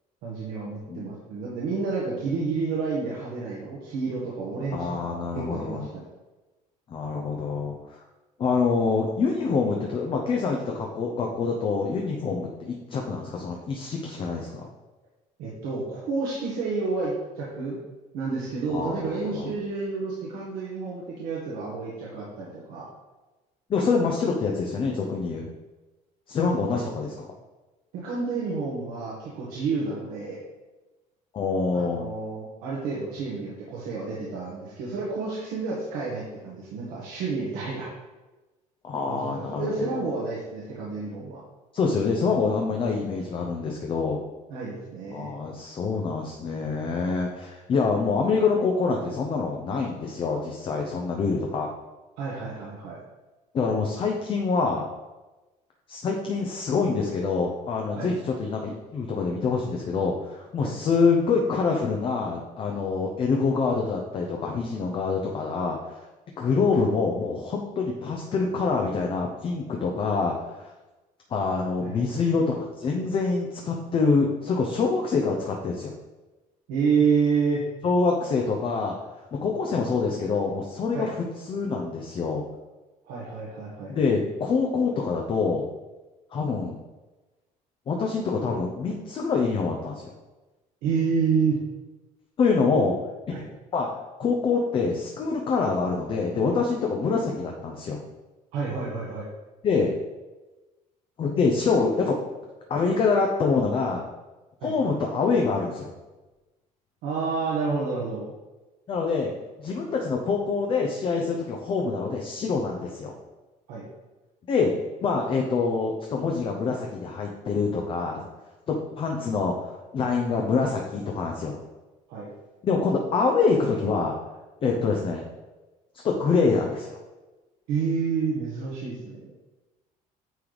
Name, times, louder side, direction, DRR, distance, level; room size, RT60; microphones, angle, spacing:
voice 1, 0.2-6.0 15.4-17.8 18.1-22.9 26.4-26.9 28.0-30.4 31.7-37.9 39.1-41.4 44.5-45.3 52.2-53.0 58.0-58.1 60.6-60.7 71.8-72.2 76.7-77.6 80.9-81.1 83.0-83.9 90.8-91.6 92.7-92.8 93.3-93.4 98.5-99.3 104.6-104.7 107.0-108.3 113.7-113.8 122.1-122.3 127.7-129.3, right 4 dB, 90° right, -6 dB, 1.4 m, -29 dB
voice 2, 4.7-5.9 6.9-8.0 8.4-14.6 18.7-19.5 23.7-25.5 26.3-27.3 31.3-32.1 38.8-40.1 41.7-44.2 45.1-51.7 53.5-54.9 55.9-66.0 66.4-70.7 71.3-75.9 77.8-78.9 79.3-82.4 83.9-85.6 86.3-86.8 87.9-90.1 92.4-92.9 93.7-93.9 94.2-98.0 99.6-99.9 101.2-102.1 102.7-104.0 104.6-105.9 108.9-109.3 109.6-113.1 114.5-114.7 115.0-118.2 118.7-121.6 122.6-124.1 124.6-125.2 126.0-127.0, left 4 dB, 40° left, 1 dB, 0.7 m, -26 dB
9.2 x 3.3 x 4.0 m, 1.1 s
cardioid pair, 135°, 14 cm